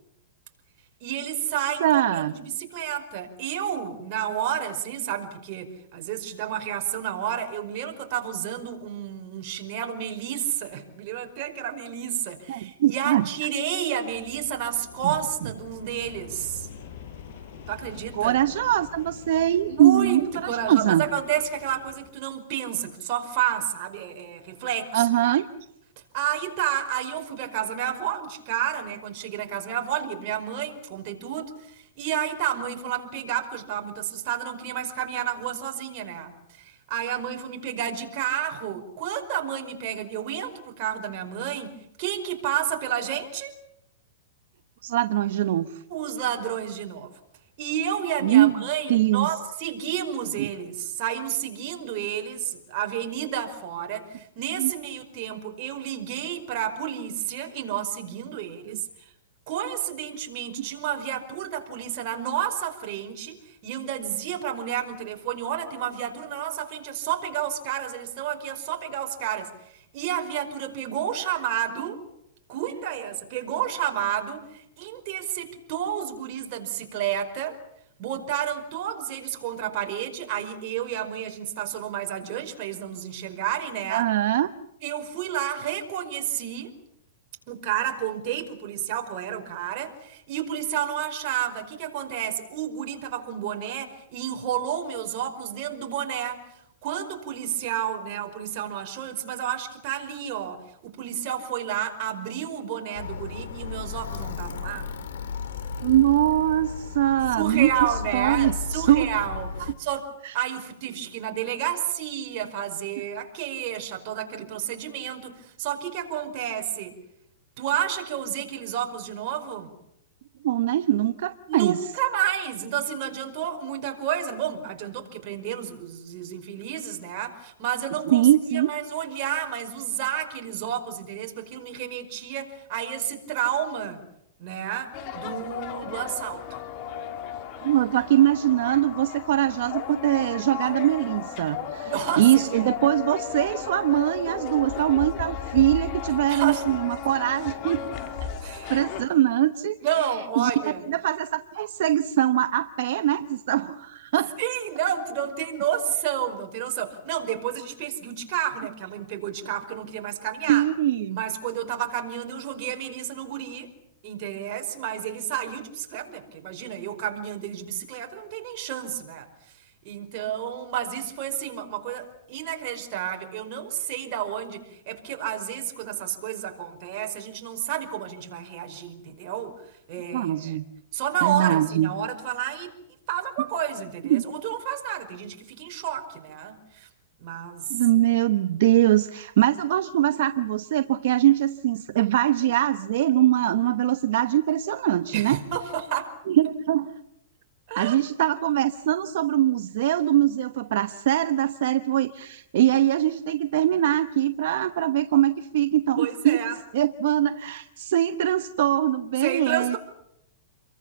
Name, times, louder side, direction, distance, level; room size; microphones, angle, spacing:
voice 1, 1.0-16.7 17.7-18.4 19.7-25.4 26.1-43.6 45.9-47.1 47.6-59.1 59.5-72.0 72.5-77.6 78.0-84.1 84.8-86.7 87.5-96.5 96.8-104.9 107.4-117.0 117.6-119.8 121.5-128.3 128.5-134.0 134.4-136.6 141.8-142.7 146.3-146.8 148.4-148.8 149.8-150.9 154.4-160.7 161.1-163.7 164.0-169.3 169.8-179.6 179.9-180.6 180.9-182.7 183.1-186.9 187.2-187.7 195.1-196.2 197.7-198.0 206.0-206.6 209.2-209.8, right 10 dB, 45° right, 5.1 m, -30 dB
voice 2, 1.8-2.3 12.5-13.3 18.2-21.0 24.9-25.5 44.8-45.8 48.2-48.6 48.9-49.3 50.4-50.5 54.6-54.7 58.7-58.8 83.9-84.5 105.8-109.1 110.2-110.3 120.4-121.8 128.1-128.7 137.6-147.8 148.2-148.3 148.7-149.8 150.4-154.4 160.5-161.2 180.1-180.6 181.2-181.9 184.1-184.2 187.7-195.4 196.3-196.9 197.8-206.4 206.7-209.8, right 13 dB, 65° right, 1.0 m, -22 dB
Aircraft, 14.1-22.1, left 6 dB, 65° left, 7.0 m, -45 dB
Alarm, 102.9-109.7, left 6 dB, 80° left, 2.9 m, -35 dB
sound 1, 134.9-149.0, left 8 dB, 45° left, 3.3 m, -35 dB
29.0 x 23.0 x 7.2 m
hypercardioid pair, 140°, 0 cm